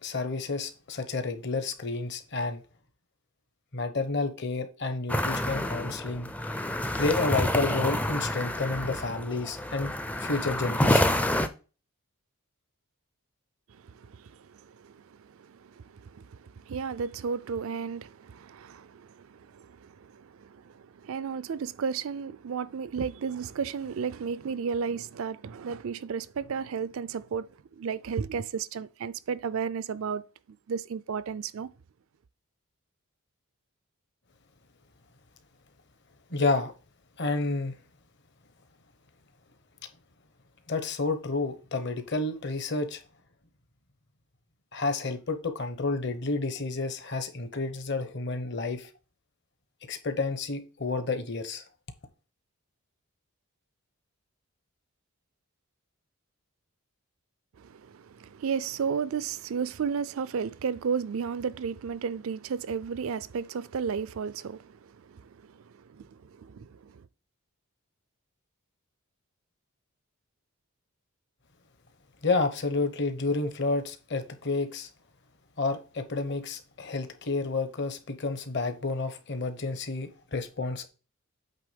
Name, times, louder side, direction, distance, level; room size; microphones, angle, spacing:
voice 1, 0.0-2.6 3.7-6.3 7.0-11.2 36.3-36.7 37.2-37.8 40.7-43.0 44.7-48.9 49.9-51.6 72.2-74.9 75.6-80.9, left 3 dB, 50° left, 1.0 m, -30 dB
sound 1, 5.1-11.5, left 1 dB, 5° left, 0.4 m, -28 dB
voice 2, 13.7-30.2 30.7-31.7 57.6-67.1, right 6 dB, 65° right, 0.4 m, -34 dB
8.3 x 3.4 x 5.1 m
head